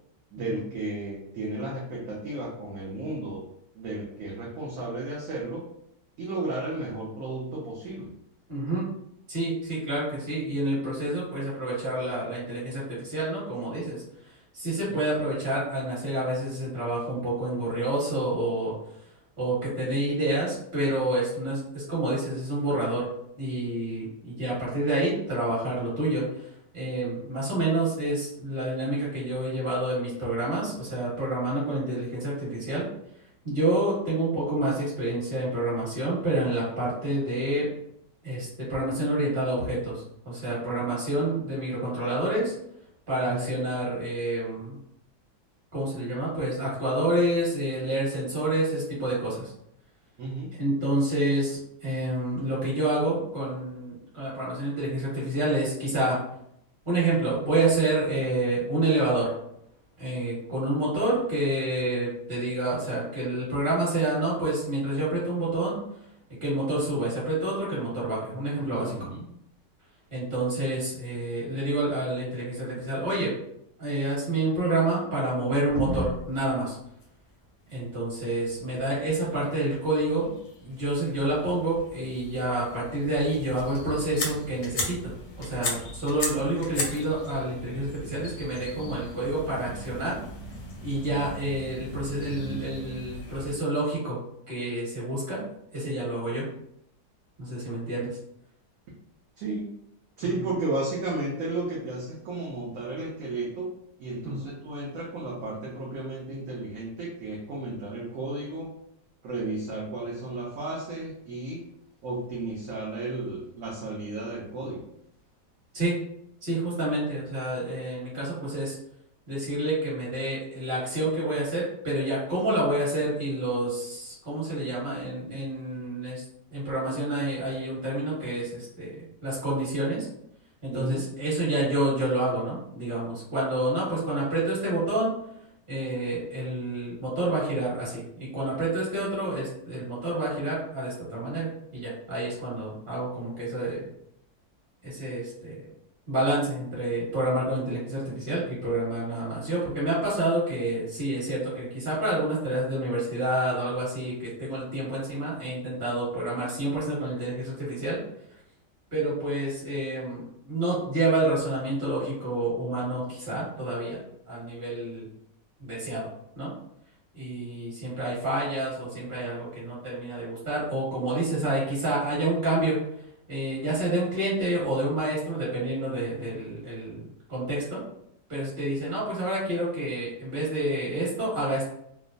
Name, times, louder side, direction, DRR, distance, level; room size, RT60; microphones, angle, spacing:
voice 1, 0.3-3.5 3.7-5.7 6.2-8.1 14.9-15.0 40.6-40.8 43.3-43.4 50.2-50.5 68.7-69.2 99.4-99.7 100.2-103.7 104.0-108.8 109.2-111.6 112.0-114.8 130.7-131.0, right 2 dB, 65° right, -5 dB, 0.9 m, -33 dB
voice 2, 8.5-8.8 9.3-18.7 19.4-23.1 23.4-32.8 33.4-37.7 38.2-42.5 43.1-44.8 45.7-49.5 50.6-56.2 56.8-59.3 60.0-65.8 66.4-69.1 70.1-73.3 73.8-76.8 77.7-80.3 80.6-85.1 85.4-90.2 90.8-94.2 94.5-95.4 95.7-96.4 97.4-98.1 104.2-104.5 115.7-115.9 116.4-118.7 119.3-126.2 126.5-130.1 130.6-135.1 135.7-143.9 144.8-145.7 146.1-158.0 158.9-164.0 164.3-165.0 165.6-166.1 166.3-166.5 167.1-172.8 173.3-177.0 177.3-177.8 178.3-181.6, right 1 dB, 30° right, -6 dB, 1.2 m, -28 dB
Outside Ambience Night, 75.7-76.5 77.0-77.1 77.5-77.6 78.4-93.6, left 1 dB, 70° left, 0.8 m, -37 dB
2.9 x 2.0 x 2.5 m, 0.74 s
omnidirectional pair, 1.9 m